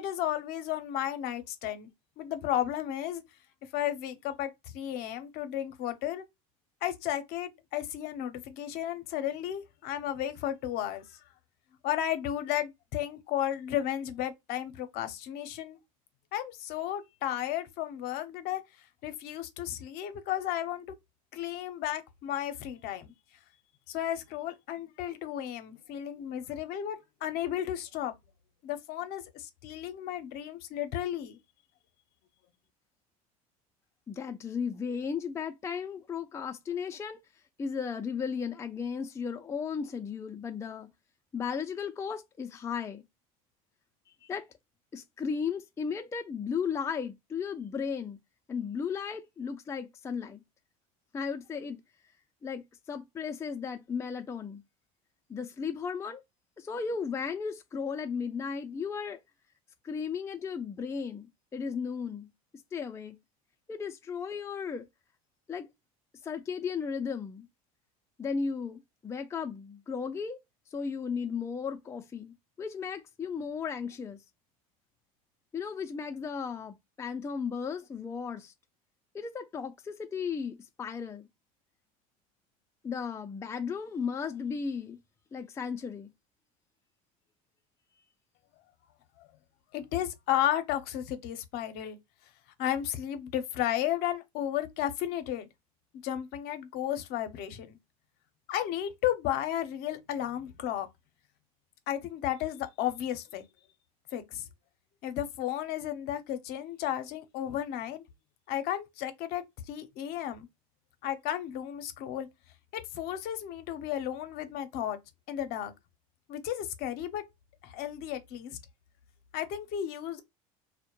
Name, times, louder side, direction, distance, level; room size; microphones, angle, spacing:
voice 1, 0.0-1.9 2.2-3.2 3.7-6.2 6.8-11.2 11.8-15.8 16.3-18.6 19.0-20.9 21.3-23.1 23.9-28.1 28.6-31.4 89.7-92.0 92.6-95.5 96.0-97.8 98.5-100.9 101.9-103.4 104.1-104.5 105.0-108.0 108.5-110.5 111.0-112.3 112.7-115.0 115.3-115.7 116.3-117.2 117.6-118.6 119.3-120.2, left 11 dB, 60° left, 0.6 m, -33 dB
voice 2, 34.1-37.2 37.6-40.9 41.3-43.0 44.1-44.5 44.9-48.2 48.5-50.4 51.1-51.8 52.4-54.6 55.3-56.2 56.6-59.2 59.8-61.3 61.5-62.3 62.7-63.2 63.7-64.9 65.5-65.7 66.2-67.5 68.2-70.4 70.7-74.2 75.5-78.5 79.1-81.3 82.8-85.0 85.3-86.1, left 6 dB, 15° left, 0.3 m, -35 dB
2.1 x 2.1 x 3.0 m
supercardioid pair, 95°, 18 cm